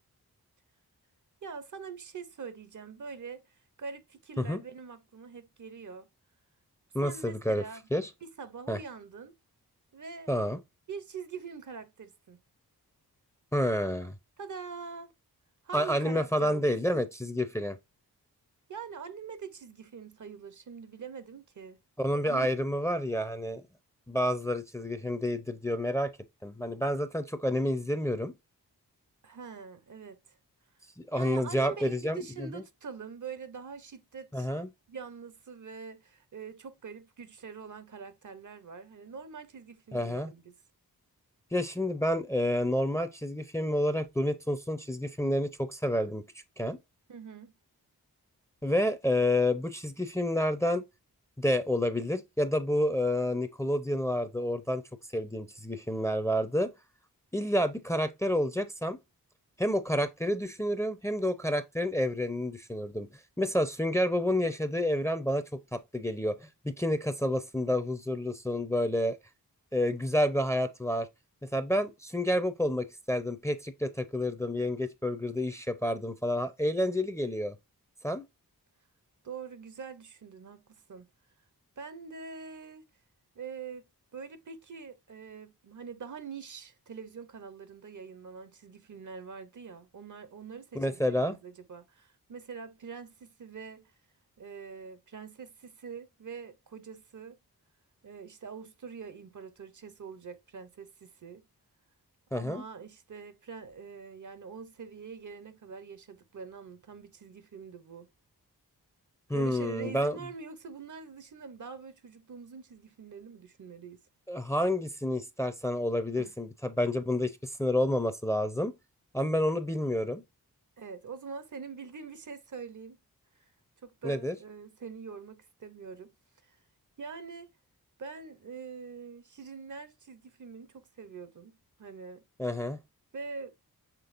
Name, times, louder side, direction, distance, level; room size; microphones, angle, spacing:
voice 1, 1.4-6.1 7.0-9.4 9.9-10.3 10.9-12.4 14.4-15.1 15.6-17.1 18.7-21.8 22.2-22.5 29.2-30.4 31.1-34.5 34.9-40.6 47.1-47.5 79.2-81.1 81.8-82.9 83.4-83.9 84.1-93.9 94.4-97.4 98.0-101.5 102.3-108.1 109.3-114.0 116.2-116.3 120.8-123.0 123.8-126.1 126.4-126.6 127.0-127.5 128.0-131.5 131.8-132.2 133.1-133.5, right 5 dB, 55° right, 0.7 m, -44 dB
voice 2, 6.9-7.6 7.9-8.1 8.7-8.8 10.3-10.6 13.5-14.1 15.7-17.8 22.0-23.6 24.1-26.1 26.4-28.3 31.0-32.5 34.3-34.7 39.9-40.3 41.5-46.2 46.6-46.8 48.6-50.8 51.4-54.8 55.1-56.7 57.3-59.0 59.6-63.1 63.4-65.4 65.7-66.4 66.6-69.2 69.7-71.1 71.4-77.5 78.0-78.2 90.8-91.4 102.3-102.6 109.3-110.2 114.3-118.7 119.1-120.2 124.0-124.4 132.4-132.8, left 1 dB, 10° left, 0.5 m, -29 dB
6.0 x 3.2 x 2.5 m
cardioid pair, 55°, 38 cm